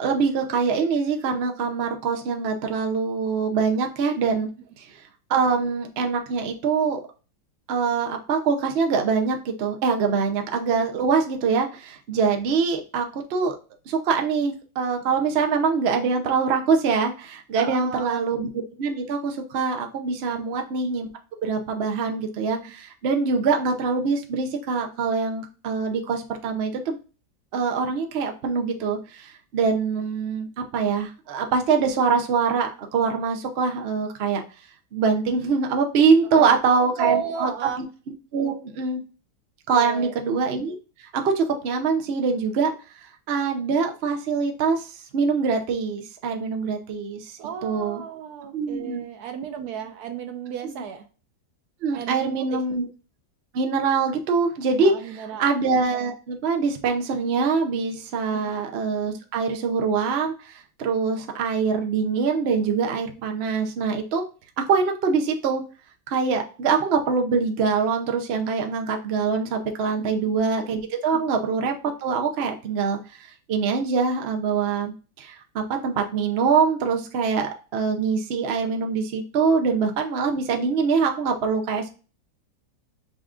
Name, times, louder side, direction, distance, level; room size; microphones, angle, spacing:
voice 1, 0.0-4.5 4.8-4.9 5.3-7.0 7.7-13.5 13.9-18.5 18.8-21.1 21.4-27.0 27.5-34.4 34.9-37.5 37.8-37.9 38.3-39.0 39.7-42.7 43.0-48.0 48.5-49.0 50.6-50.7 51.8-52.9 53.5-64.2 64.6-65.6 66.1-73.0 73.5-81.9, right 5 dB, 90° right, 0.5 m, -24 dB
voice 2, 17.6-18.2 20.3-20.6 36.2-36.6 37.0-37.8 38.4-38.5 39.7-40.2 47.4-51.0 51.9-52.6 54.8-55.5 58.3-58.5 70.0-70.3 71.1-71.2, right 8 dB, 75° right, 0.9 m, -33 dB
5.6 x 2.5 x 3.6 m
omnidirectional pair, 2.1 m